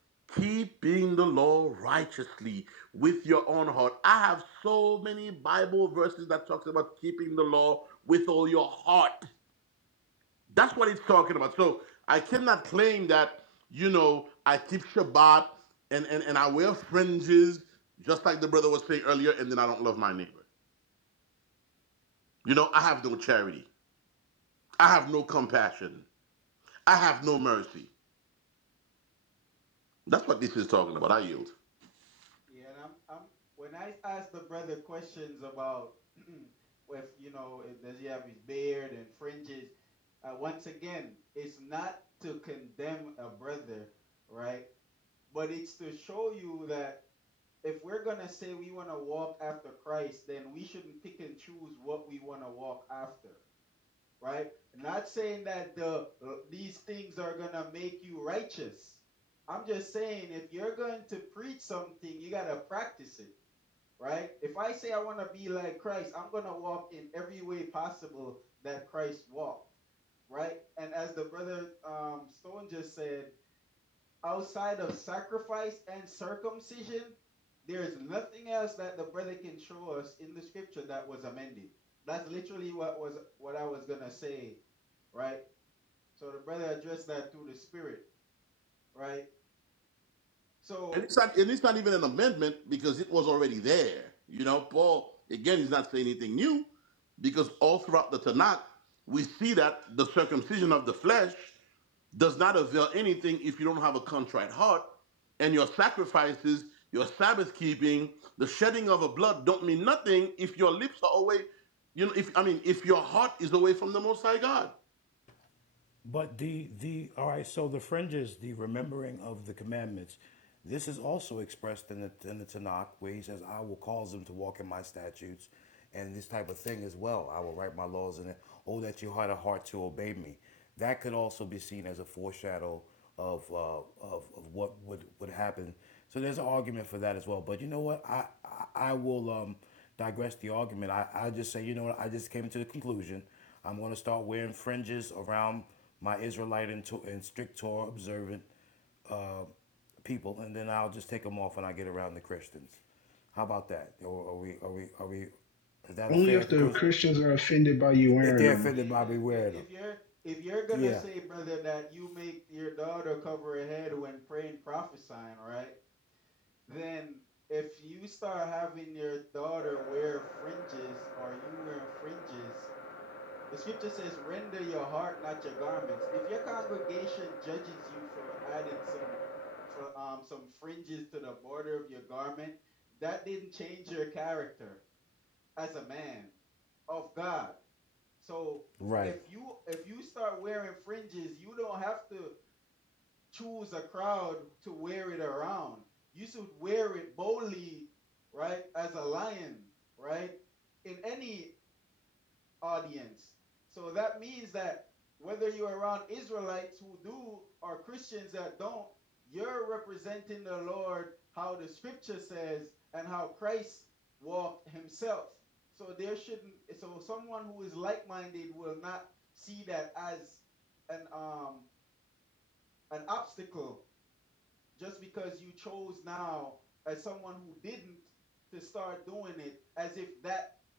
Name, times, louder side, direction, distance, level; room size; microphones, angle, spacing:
voice 1, 0.3-7.8 8.1-9.2 10.6-13.4 13.7-15.5 15.9-17.6 18.1-20.3 22.4-23.6 24.8-26.0 26.9-27.8 30.1-31.5 90.9-96.6 97.2-98.7 99.1-101.5 102.1-104.9 105.4-106.7 106.9-108.1 108.4-111.4 112.0-114.7, right 6 dB, 70° right, 0.4 m, -27 dB
voice 2, 32.5-33.3 33.6-35.9 36.3-36.5 36.9-39.7 40.2-41.9 42.2-43.8 44.3-44.6 45.3-46.9 47.6-53.4 54.2-54.4 54.7-59.0 59.5-63.3 64.0-68.3 68.6-69.5 70.3-73.3 74.2-77.1 77.6-81.7 82.0-84.5 85.1-85.4 86.2-88.0 88.9-89.2 90.6-91.0 156.6-156.9 158.7-159.9 160.2-165.7 166.7-167.2 167.5-172.7 173.5-179.2 179.7-182.5 183.0-184.8 185.6-186.3 186.9-187.5 188.2-188.6 189.0-192.3 193.3-195.8 196.1-197.8 198.3-199.7 200.0-200.3 200.8-201.5 202.6-203.3 203.7-204.7 205.2-208.9 209.3-211.1 211.3-213.8 214.2-215.2 215.7-219.0 219.3-220.4 220.9-221.6 222.9-223.7 224.8-226.5 226.8-228.0 228.5-230.4, right 1 dB, 5° right, 1.3 m, -41 dB
voice 3, 116.0-120.3 120.6-132.8 133.2-145.7 146.0-148.4 149.0-149.5 150.0-152.7 153.3-155.4 155.8-156.8 158.2-159.6 160.7-161.0 188.8-189.1, left 4 dB, 35° left, 0.5 m, -36 dB
voice 4, 156.1-158.7, left 4 dB, 85° left, 0.6 m, -24 dB
sound 1, 169.6-179.8, right 2 dB, 55° left, 1.1 m, -42 dB
10.5 x 4.9 x 3.7 m
head